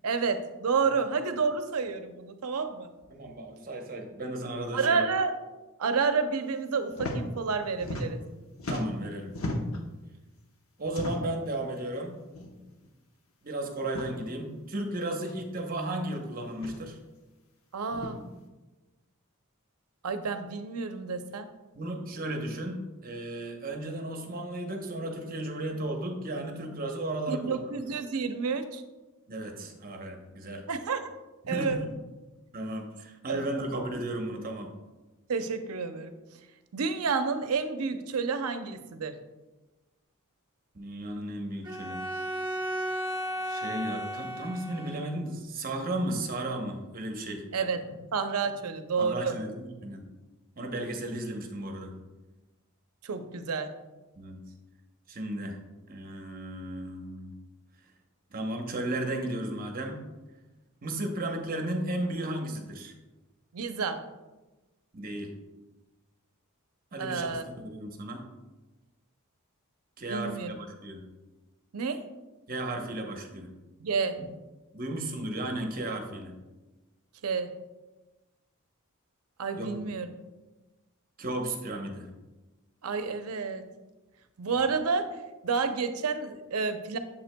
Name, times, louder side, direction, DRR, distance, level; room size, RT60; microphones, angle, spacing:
voice 1, 0.0-2.9 4.7-5.3 5.8-8.2 17.7-18.2 20.0-21.5 27.3-28.8 30.7-31.1 31.5-31.8 33.3-33.4 35.3-36.1 36.7-39.2 47.5-47.8 48.1-49.4 53.0-53.7 63.5-64.0 67.0-67.4 70.1-70.5 71.7-72.1 73.8-74.2 77.2-77.5 79.4-80.1 82.8-83.7 84.4-85.2 85.4-87.0, right 5 dB, 85° right, 9 dB, 0.6 m, -30 dB
voice 2, 3.1-5.0 8.7-9.4 10.8-12.2 13.4-17.0 21.7-27.6 29.3-30.6 31.4-32.0 32.5-34.7 40.7-42.0 43.5-47.4 49.0-50.0 50.6-52.0 54.2-54.4 55.1-55.6 55.9-57.4 58.3-60.0 60.8-62.9 64.9-65.3 66.9-67.3 67.6-68.3 70.0-71.1 72.5-73.5 74.7-76.4 79.5-79.9 81.2-82.1, right 1 dB, 40° right, 3 dB, 0.9 m, -34 dB
sound 1, 6.9-7.2 7.5-8.3 8.6-9.9 10.9-11.4 12.3-12.5 12.8-12.9 13.8-14.1 15.3-15.4 16.5-16.8 17.9-18.1, left 1 dB, 70° left, 0.9 m, -35 dB
Bowed string instrument, 41.6-45.2, equal, 20° right, 1.1 m, -34 dB
7.8 x 7.1 x 2.2 m, 1.1 s
head